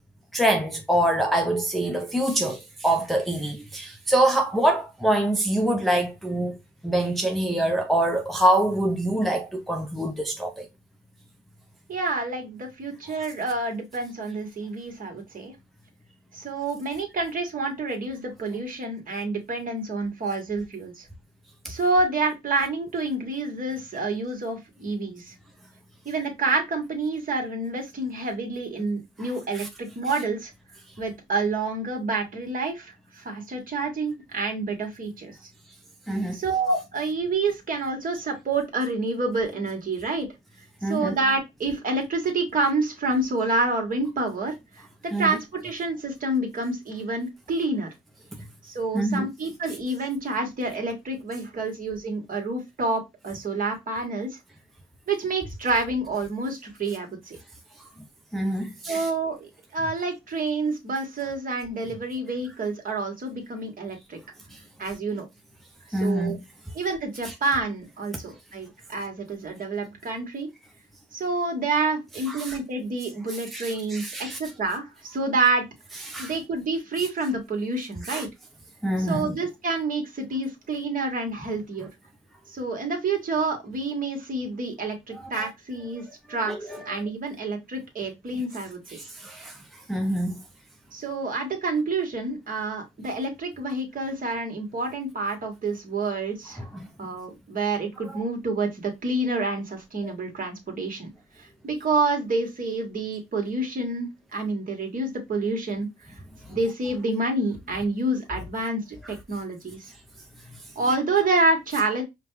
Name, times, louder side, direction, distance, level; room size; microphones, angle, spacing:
voice 1, 0.3-6.6 6.8-10.7 36.1-36.4 40.8-41.1 45.1-45.3 48.9-49.3 58.3-59.0 65.9-66.4 72.3-72.6 73.3-74.4 76.1-76.3 78.1-78.2 78.8-79.4 85.2-85.5 86.3-87.1 89.0-89.6 89.9-90.3 98.1-98.2, right 1 dB, ahead, 0.6 m, -25 dB
voice 2, 11.9-15.5 16.3-21.1 21.7-25.3 26.0-30.5 31.0-35.4 36.3-40.3 40.8-44.6 45.0-47.9 48.6-54.4 55.1-57.4 58.9-64.2 64.8-65.2 65.9-66.4 66.7-70.5 71.1-75.6 76.2-78.3 79.0-81.9 82.5-89.0 90.9-96.6 97.0-101.1 101.4-105.9 106.5-109.8 110.7-112.0, right 3 dB, 45° right, 1.6 m, -28 dB
5.0 x 2.3 x 3.1 m
cardioid pair, 90°, 20 cm